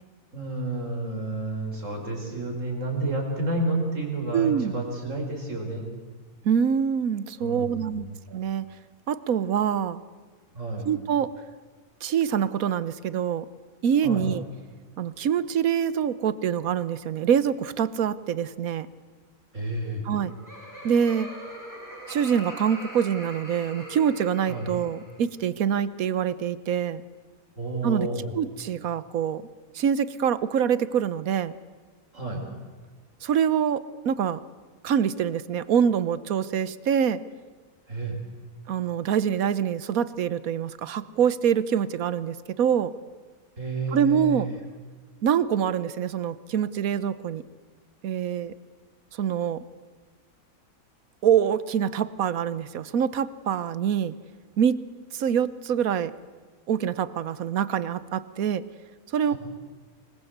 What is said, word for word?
うーん、そうですよね。なんでやってないのっていうのが一うん。番辛いですよね。うーん、うそうなんですん。よね。あとは、はい。ほんと、小さなことなんですけど、家はい。にあのキムチ冷蔵庫っていうのがあるんですよね。冷蔵庫ふたつあってですね。ええ。はい。で、主人が韓国人なので、もうキムチがないはい。と生きていけないって言われていて、おなのでキムお。チがこう親戚から送られてくるので、はい。それをなんか管理してるんですね。温度も調整して、ええ。あの大事に大事に育てていると言いますか、発酵しているキムチがあるんですけど、それもええ。何個もあるんですね、そのキムチ冷蔵庫に。ええ、その大きなタッパーがあるんですよ。そのタッパーにみっつよっつぐらい大きなタッパーがその中にああって、それを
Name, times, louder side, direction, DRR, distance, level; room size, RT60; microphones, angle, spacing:
voice 1, 0.3-5.8 7.4-8.2 10.5-10.9 14.0-14.3 19.5-20.0 24.5-24.7 27.6-28.3 32.1-32.4 37.9-38.2 43.6-44.6 59.3-59.4, right 2 dB, 55° right, 1 dB, 5.1 m, -30 dB
voice 2, 4.3-4.7 6.4-8.0 8.3-8.6 9.1-10.0 10.8-11.3 12.0-13.5 13.8-14.4 15.0-18.9 20.0-20.3 20.8-21.3 22.1-27.0 27.8-28.1 28.3-29.5 29.7-31.5 33.2-34.4 34.8-37.2 38.7-42.9 43.9-44.5 45.2-47.4 48.0-48.5 49.1-49.6 51.2-54.1 54.6-54.8 55.1-56.1 56.7-58.6 59.1-59.3, right 8 dB, 70° right, 17 dB, 1.3 m, -25 dB
Laughter, 20.0-25.2, equal, 10° left, 4.6 m, -42 dB
25.5 x 21.0 x 8.0 m, 1.4 s
omnidirectional pair, 1.6 m